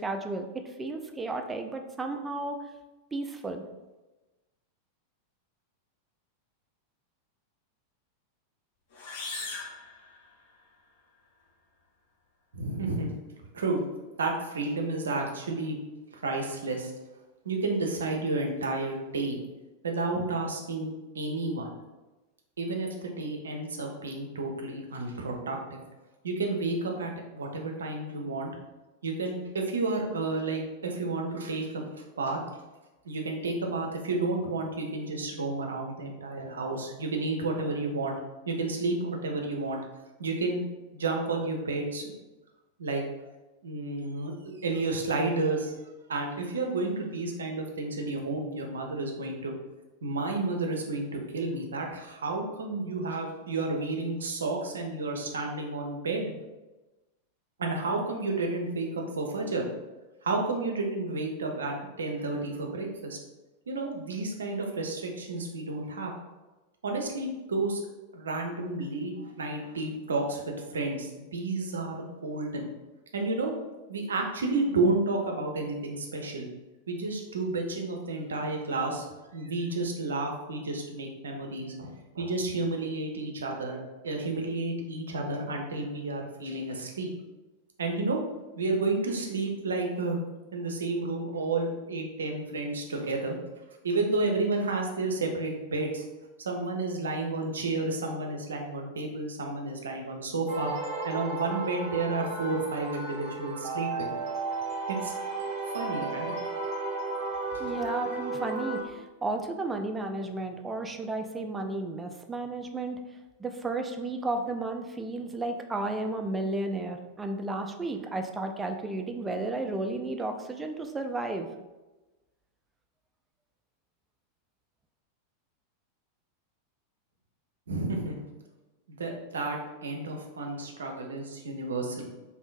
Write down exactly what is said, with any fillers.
Casual. It feels chaotic, but somehow peaceful. True, that freedom is actually priceless. You can decide your entire day without asking anyone, even if the day ends up being totally unproductive. You can wake up at whatever time you want. You can, if you are uh, like, if you want to take a bath, you can take a bath. If you don't want, you can just roam around the entire house. You can eat whatever you want. You can sleep whatever you want. You can jump on your beds, like, mm, in your sliders. And if you're going to these kind of things in your home, your mother is going to, my mother is going to kill me, that how come you have, you are wearing socks and you are standing on bed, and how come you didn't wake up for fajr, how come you didn't wake up at ten thirty for breakfast. You know, these kind of restrictions we don't have. Honestly, those random late night deep talks with friends, these are golden. And you know, we actually don't talk about anything special. We just do bitching of the entire class. We just laugh, we just make memories. We just humiliate each other, uh, humiliate each other until we are feeling asleep. And you know, we are going to sleep like, uh, in the same room, all eight ten friends together, even though everyone has their separate beds. Someone is lying on chair, someone is lying on table, someone is lying on sofa, and on one bed there are four or five individuals sleeping. It's funny, right? Yeah, too funny. Also, the money management, or should I say money mismanagement? The first week of the month feels like I am a millionaire, and the last week I start calculating whether I really need oxygen to survive. That that end of month struggle is universal.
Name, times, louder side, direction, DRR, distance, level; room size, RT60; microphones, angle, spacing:
voice 1, 0.0-2.6 3.1-3.6 107.6-113.0 113.4-121.5, right 2 dB, 15° right, 5 dB, 0.3 m, -33 dB
sound 1, 8.9-10.8, left 3 dB, 50° left, 0.7 m, -40 dB
voice 2, 12.5-13.1 13.5-13.8 14.2-15.8 16.1-16.9 17.4-19.4 19.8-21.8 22.6-25.8 26.2-28.5 29.0-31.9 32.2-32.4 33.0-38.1 38.5-39.8 40.2-40.6 40.9-42.1 42.8-43.0 43.6-45.8 46.1-49.5 50.0-56.3 57.6-59.7 60.2-63.2 63.7-66.1 66.8-67.8 68.1-72.0 72.2-72.7 73.1-73.5 73.9-76.5 76.9-83.8 84.0-87.1 87.8-88.2 88.6-90.2 90.5-93.4 93.8-96.0 96.4-100.7 101.0-104.1 105.0-105.1 105.7-106.3 107.5-107.6 127.7-128.2 128.9-132.1, right 3 dB, 70° right, 2 dB, 0.5 m, -31 dB
sound 2, 100.5-108.8, right 3 dB, 45° right, 0.9 m, -34 dB
3.5 x 2.7 x 2.5 m, 1.1 s
figure-of-eight pair, 90°, 0 cm